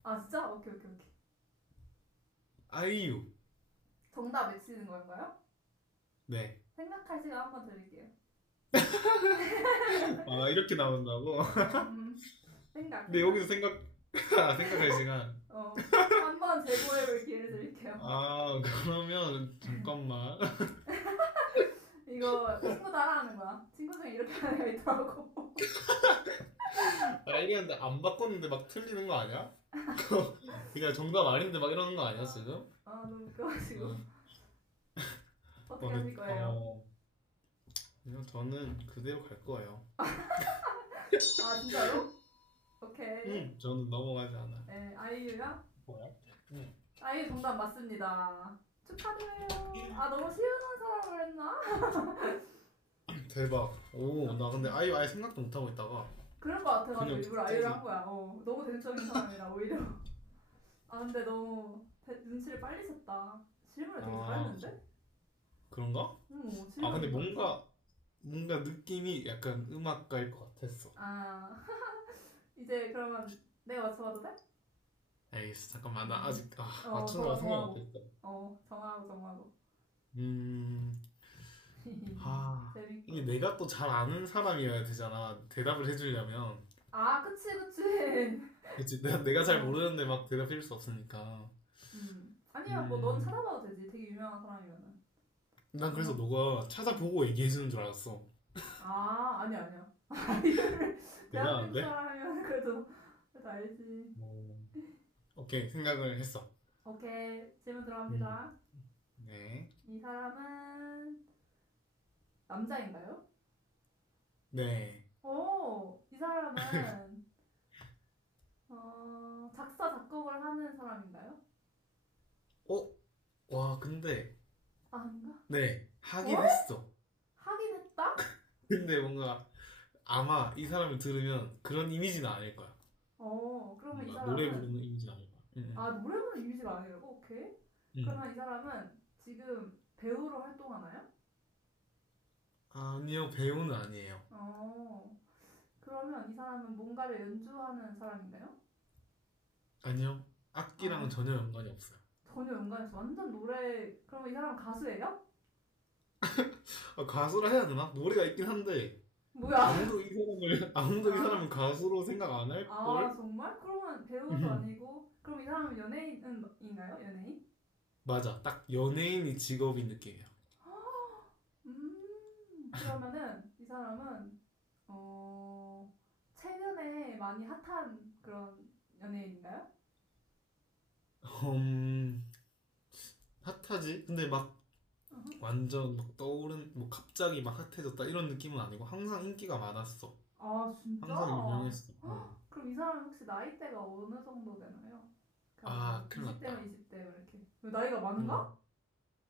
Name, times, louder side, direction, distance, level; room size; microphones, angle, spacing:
voice 1, 0.0-0.9 4.1-5.3 6.8-8.1 9.3-10.5 11.4-12.2 12.7-13.3 14.6-15.0 15.5-15.8 16.2-18.1 19.6-19.9 20.9-21.6 22.1-25.3 26.6-27.4 29.7-30.0 30.5-30.8 32.2-32.4 32.9-34.3 35.7-36.5 40.0-41.1 41.4-42.0 42.8-43.4 44.7-45.6 47.0-48.5 48.8-52.6 54.2-54.7 56.4-60.0 60.9-61.8 62.1-63.4 63.8-64.7 66.3-67.3 71.0-73.4 73.7-74.3 76.0-76.4 76.8-77.8 78.2-79.5 81.8-82.5 82.7-83.2 86.9-88.8 89.4-89.7 91.9-94.9 95.9-96.1 96.9-97.0 98.8-104.1 104.7-105.0 106.9-108.5 109.8-111.2 112.5-113.2 115.2-117.2 118.7-121.3 124.9-125.4 126.2-126.6 127.4-128.2 133.2-134.6 135.8-137.5 138.1-138.9 139.3-139.7 140.0-141.0 144.3-145.1 145.4-145.6 145.9-148.5 150.8-151.1 152.3-155.1 159.3-159.9 161.1-161.4 162.7-167.4 170.6-171.3 171.6-174.3 174.9-175.9 176.4-178.7 179.0-179.6 185.1-185.3 190.4-191.7 192.0-195.1 195.6-197.2 197.6-198.4, right 1 dB, 15° right, 1.7 m, -39 dB
voice 2, 2.7-3.2 6.3-6.5 8.7-9.5 9.9-11.9 12.2-12.6 13.1-13.8 14.1-15.2 15.8-16.2 16.7-17.0 18.0-20.8 21.5-21.6 22.2-22.8 24.3-24.4 25.6-29.5 30.0-32.6 33.8-34.0 35.0-35.2 35.5-36.8 38.0-39.8 41.1-41.2 41.7-42.0 43.2-44.7 45.9-46.1 46.5-46.7 49.5-50.0 53.1-56.3 57.0-57.2 57.5-57.8 59.0-59.2 64.0-64.5 65.7-66.1 66.5-67.6 68.2-70.9 75.3-77.7 80.1-80.9 81.2-81.7 82.1-82.8 83.1-86.6 88.8-91.5 91.8-92.1 92.7-93.3 95.7-98.2 98.5-98.8 100.5-100.7 101.3-101.9 104.2-104.7 105.4-106.4 108.1-108.4 108.7-108.8 109.2-109.7 114.5-115.0 116.6-116.9 117.7-117.9 122.7-122.9 123.5-124.3 125.5-126.5 128.2-128.3 128.7-132.7 133.9-135.3 135.6-135.8 137.9-138.2 142.7-144.2 149.8-150.2 150.5-151.9 156.2-158.9 159.6-163.1 164.3-164.6 168.1-170.3 172.7-172.9 181.2-182.2 182.9-183.1 183.4-184.5 185.4-190.1 191.0-191.8 192.0-192.3 195.7-196.6 198.2-198.4, left 1 dB, 25° left, 0.9 m, -35 dB
sound 1, 41.2-42.2, left 3 dB, 10° left, 0.4 m, -36 dB
7.0 x 5.6 x 3.0 m
head